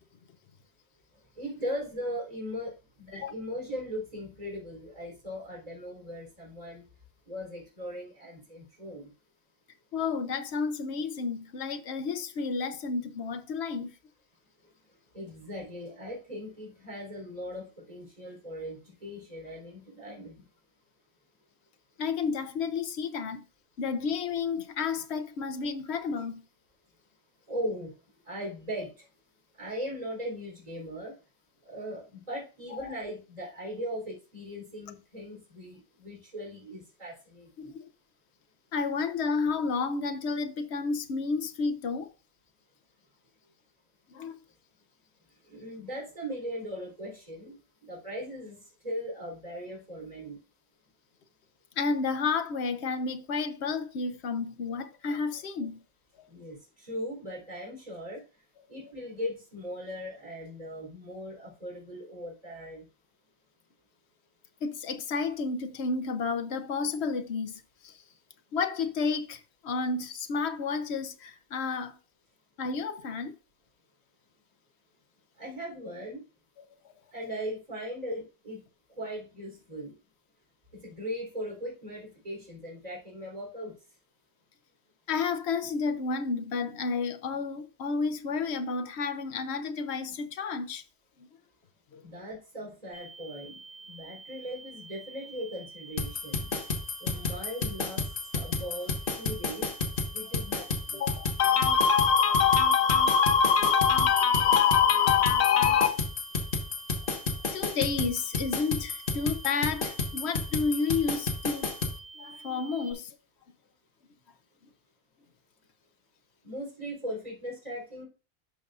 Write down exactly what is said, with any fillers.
It does. The immer- the immersion looks incredible. I saw a demo where someone was exploring ancient Rome. Wow, that sounds amazing. Like a history lesson brought to life. Exactly. I think it has a lot of potential for education and entertainment. I can definitely see that. The gaming aspect must be incredible. Oh, I bet. I am not a huge gamer, uh, but even I, the idea of experiencing things vi- virtually is fascinating. I wonder how long until it becomes Main Street though. Mm, That's the million dollar question. The price is still a barrier for many. And the hardware can be quite bulky from what I have seen. Yes, true, but I am sure it will get smaller and uh, more affordable over time. It's exciting to think about the possibilities. What you take on smartwatches, uh, are you a fan? I have one and I find it, it quite useful. It's great for quick notifications and tracking my workouts. I have considered one, but I al- always worry about having another device to charge. That's a fair point. Battery life is definitely a consideration. Mine lasts about two days, which is manageable. Two days isn't too bad. What do you use to for most? Mostly for fitness tracking,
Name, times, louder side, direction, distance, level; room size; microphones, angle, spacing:
voice 1, 1.4-2.7 3.0-6.8 7.3-9.1 15.1-20.4 27.5-27.9 28.3-29.1 29.6-31.1 31.7-37.7 45.5-47.6 47.8-50.4 56.3-58.2 58.7-62.9 75.4-76.2 77.1-78.6 79.0-80.0 80.7-83.7 92.0-93.6 93.9-96.5 97.0-99.7 100.0-101.0 116.4-118.0, equal, 40° right, 3.7 m, -39 dB
voice 2, 9.9-13.9 22.0-23.4 23.8-26.4 32.7-33.0 37.6-37.9 38.7-42.1 44.1-44.4 51.8-55.8 64.6-68.0 68.5-72.0 72.6-73.3 85.1-90.8 91.9-92.0 100.9-106.1 107.5-111.7 112.2-113.2, left 5 dB, 85° left, 1.1 m, -29 dB
sound 1, 92.9-112.9, right 4 dB, 40° left, 3.1 m, -48 dB
sound 2, 96.0-112.0, left 3 dB, 55° left, 1.7 m, -31 dB
12.0 x 5.4 x 2.4 m
omnidirectional pair, 1.1 m